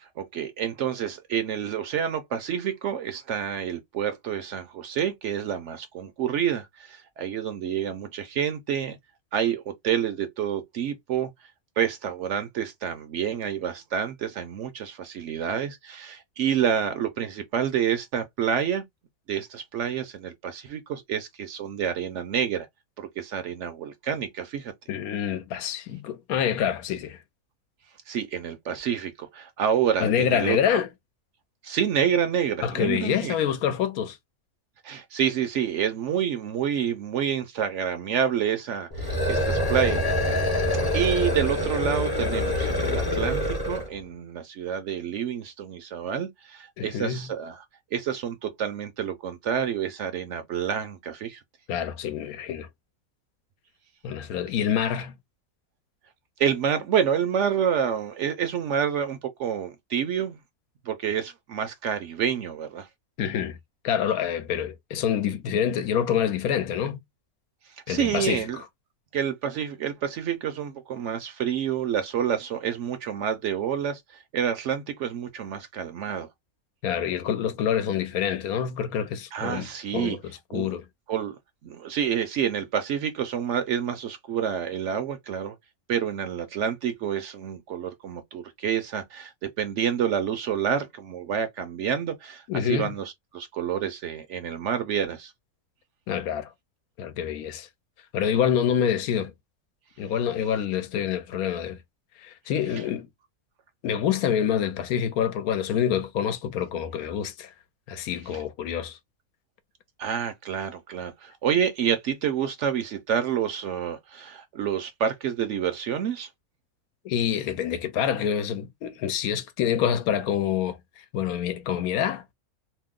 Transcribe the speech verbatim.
Okey, entonces, en el océano Pacífico está el puerto de San José, que es la más concurrida. Ahí es donde llega mucha gente, hay hoteles de todo tipo, restaurantes también hay bastantes, hay muchas facilidades. Y la lo principal de esta playa, de estas playas en el Pacífico, es que son de arena negra, porque es arena volcánica, fíjate. Mm, Pacífico. Ah, ya, claro, sí, sí. Sí, en el Pacífico. La Ahora, en negra, el negra. otro sí, negra, negra, Ah, qué negra, belleza, negra. voy a buscar fotos. Sí, sí, sí, es muy, muy, muy instagramiable esa estas playas. Y del otro lado tenemos en el Atlántico, en la ciudad de Livingston y Zabal, Ujú. esas, ah, esas son totalmente lo contrario, es arena blanca, fíjate. Claro, sí, me imagino. Una ciudad- Y el mar. El mar, bueno, el mar ah, e- es un mar un poco tibio porque es más caribeño, ¿verdad? Ujú. Claro, lo- eh, pero son dif- diferentes. Y el otro mar es diferente, ¿no? El del Sí, el, Pacífico. que el Pacífico, el Pacífico es un poco más frío, las olas son- es mucho más de olas, el Atlántico es mucho más calmado. Claro, y el col- los colores son diferentes, ¿no? Creo, creo que es Ah, como, como sí, u- oscuro. col- sí, eh, sí, en el Pacífico son más, es más oscura el agua, claro, pero en el Atlántico es un color como turquesa, dependiendo la luz solar, como vaya cambiando, así van Ujú. los, los colores eh, en el mar, vieras. Ah, claro, claro, qué belleza. Pero igual no, no me decido. Igual no, igual estoy en el problema de. Sí, mm, me gusta a mí más del Pacífico, igual, porque bueno, es el único que conozco, pero como que me gusta. Así como curioso. Ah, claro, claro. Oye, ¿y a ti te gusta visitar los, ah, los parques de diversiones? Y depende de qué parque. es- Si es que tienen cosas para como, bueno, mi- como mi edad.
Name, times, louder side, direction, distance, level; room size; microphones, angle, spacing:
voice 1, 0.0-9.0 9.3-11.3 11.8-18.8 19.3-22.7 23.0-24.7 28.1-30.8 31.6-33.3 34.8-40.0 40.5-40.7 40.9-47.6 47.9-51.4 56.4-60.4 60.9-62.9 67.9-68.6 69.1-76.3 79.3-80.2 80.5-80.7 81.1-81.4 81.6-85.5 85.9-95.3 110.0-116.3, right 8 dB, 65° right, 0.8 m, -28 dB
voice 2, 24.9-27.2 30.0-30.9 32.6-34.2 46.8-47.3 51.7-52.7 54.0-55.1 63.2-63.6 63.8-67.0 67.9-68.6 76.8-79.7 79.9-80.2 80.5-80.8 92.5-92.9 96.1-96.5 97.0-97.7 98.1-99.3 100.0-101.8 102.2-103.1 103.8-107.5 107.9-109.0 117.0-120.8 121.1-122.2, left 9 dB, 85° left, 1.1 m, -26 dB
sound 1, 38.9-43.9, left 1 dB, 25° left, 0.5 m, -25 dB
2.8 x 2.0 x 3.6 m
omnidirectional pair, 1.5 m